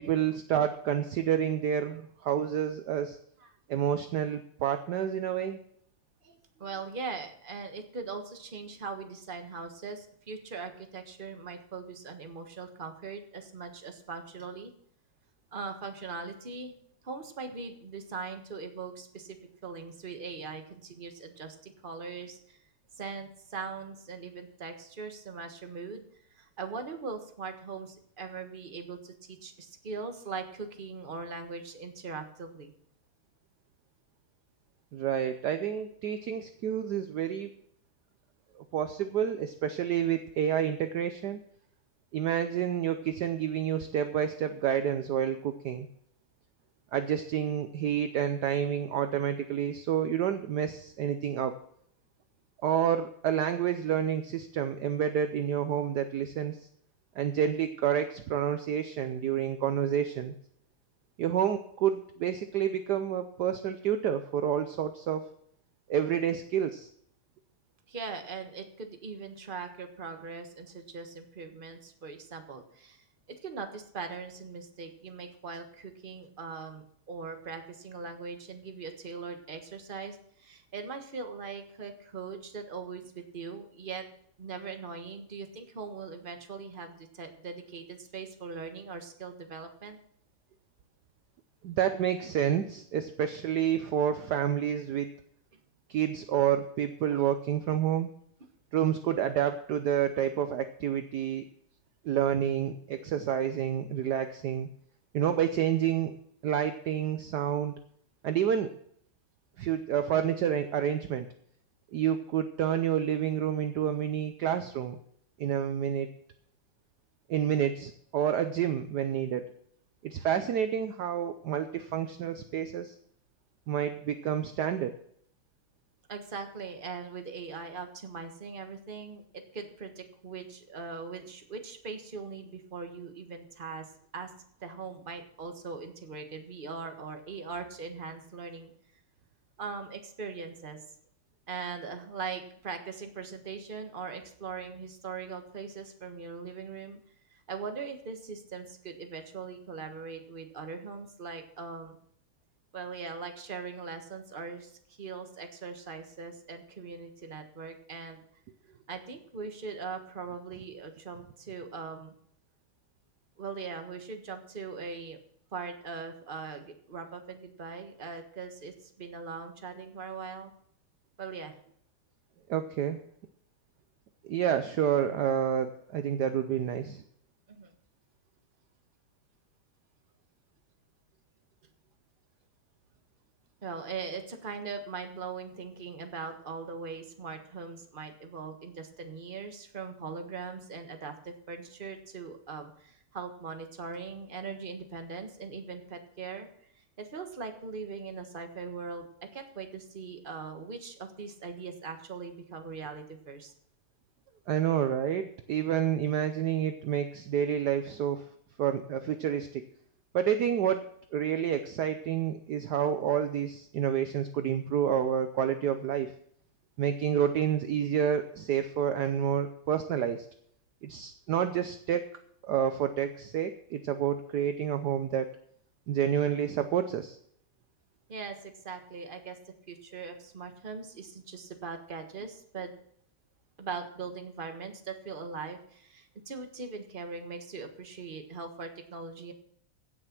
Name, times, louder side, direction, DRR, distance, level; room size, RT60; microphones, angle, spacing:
voice 1, 0.0-3.2 3.7-5.6 34.9-37.5 38.6-41.4 42.1-45.9 46.9-51.6 52.6-56.7 57.2-60.3 61.2-65.3 65.9-66.9 91.6-95.1 95.9-98.1 98.7-101.4 102.0-104.7 105.1-106.1 106.4-107.7 108.2-108.7 109.6-111.3 111.9-115.0 115.4-116.1 117.3-119.5 120.0-122.9 123.7-124.9 172.5-173.0 174.3-177.0 204.5-208.3 208.6-209.6 210.1-210.8 211.1-216.1 216.8-220.3 220.8-222.1 222.4-225.3 225.9-227.2, right 9 dB, 70° right, 9 dB, 1.0 m, -29 dB
voice 2, 6.2-14.7 15.5-16.7 17.0-22.6 23.0-26.0 26.3-32.7 67.9-84.0 84.4-90.0 97.1-97.2 126.1-133.9 134.1-134.3 134.6-138.7 139.6-140.8 141.5-147.0 147.3-152.0 152.7-158.2 158.9-162.1 163.4-165.2 165.5-170.5 171.2-171.6 177.5-177.7 183.6-196.5 197.0-203.5 228.1-232.7 233.6-239.3, right 5 dB, 30° right, 6 dB, 1.3 m, -40 dB
16.0 x 6.7 x 6.0 m, 0.65 s
omnidirectional pair, 2.4 m